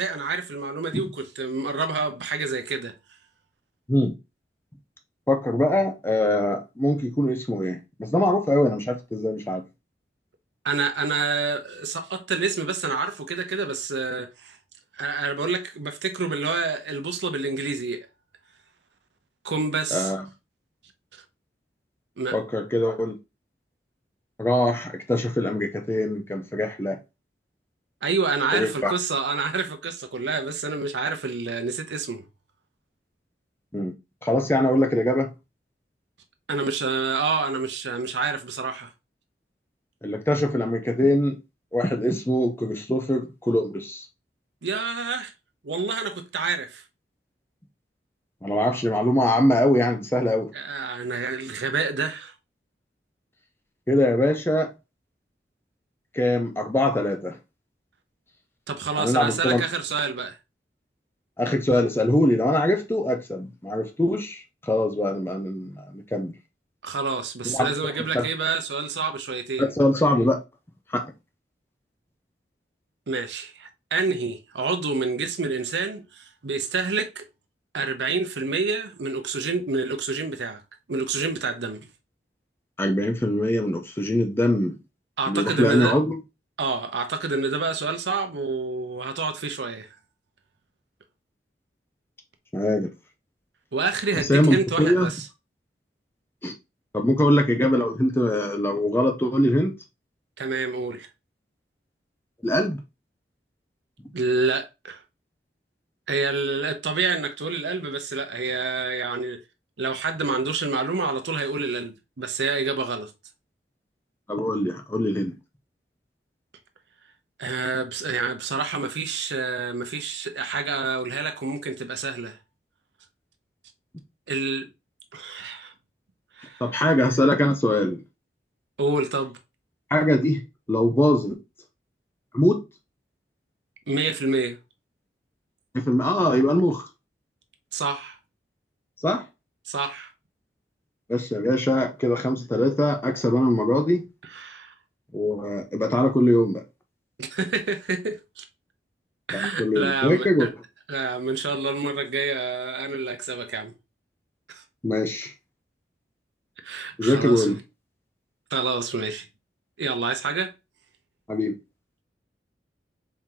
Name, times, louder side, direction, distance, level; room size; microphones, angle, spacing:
voice 1, 0.0-2.9 10.6-14.6 14.9-18.0 19.4-20.1 22.2-22.4 28.0-32.2 36.5-38.9 44.6-45.3 45.6-46.8 50.5-52.3 58.7-60.4 66.8-69.7 73.1-77.2 77.7-80.6 80.9-81.8 85.2-86.0 86.6-89.9 93.7-95.3 100.4-101.1 104.1-105.0 106.1-109.4 109.8-113.1 117.4-122.4 124.3-124.7 125.1-125.7 126.4-126.7 128.8-129.3 133.9-134.6 137.7-138.2 139.7-140.1 144.3-144.7 147.2-148.4 149.3-150.5 150.9-153.7 154.5-154.6 156.6-157.6 158.5-159.3 159.8-160.5, right 4 dB, 85° right, 0.7 m, -27 dB
voice 2, 5.3-9.6 19.9-20.2 22.3-23.2 24.4-27.0 28.5-28.9 33.7-33.9 34.2-35.3 40.0-41.4 41.7-44.1 48.4-50.5 53.9-54.7 56.1-57.4 59.0-59.6 61.4-66.3 67.4-68.3 69.6-70.4 70.9-71.1 82.8-84.8 85.3-86.2 92.5-92.9 94.2-95.1 96.4-96.5 96.9-99.7 102.4-102.8 114.3-115.3 126.6-128.0 129.9-130.4 130.7-131.4 132.3-132.6 135.7-136.9 139.0-139.2 141.1-144.0 145.1-146.6 149.3-150.5 154.8-155.3 157.0-157.6 161.3-161.5, left 1 dB, 15° left, 0.5 m, -22 dB
4.5 x 2.8 x 3.8 m
head